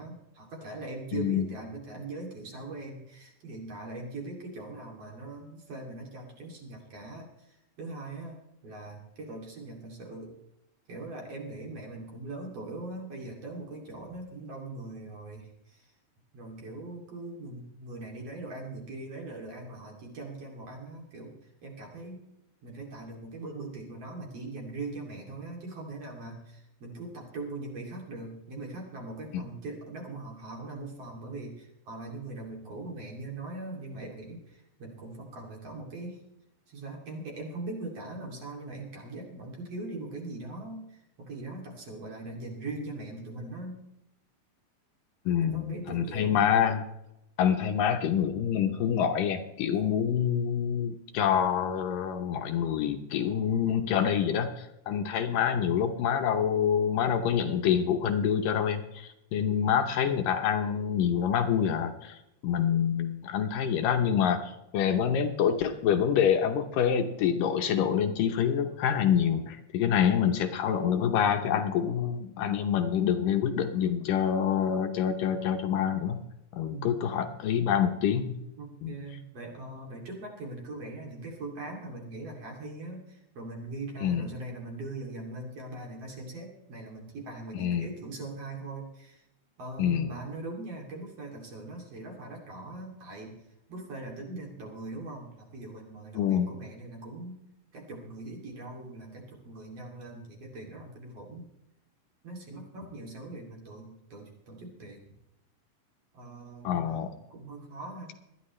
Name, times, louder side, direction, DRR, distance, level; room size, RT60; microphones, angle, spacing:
voice 1, 0.0-10.3 10.9-15.9 16.3-21.4 21.6-22.2 22.6-36.2 36.7-43.8 45.4-46.4 76.7-76.9 78.6-89.3 89.6-93.4 93.7-97.4 97.7-101.5 102.2-105.0 106.1-107.0 107.3-108.1, right 2 dB, 45° right, 0 dB, 3.5 m, -41 dB
voice 2, 1.1-1.5 29.3-29.4 45.3-46.8 47.4-76.2 76.6-78.4 78.8-78.9 84.0-84.3 87.5-87.9 89.8-90.1 96.1-96.5 106.6-107.1, left 8 dB, 75° left, 6 dB, 2.4 m, -26 dB
20.0 x 12.5 x 3.2 m, 0.86 s
omnidirectional pair, 4.2 m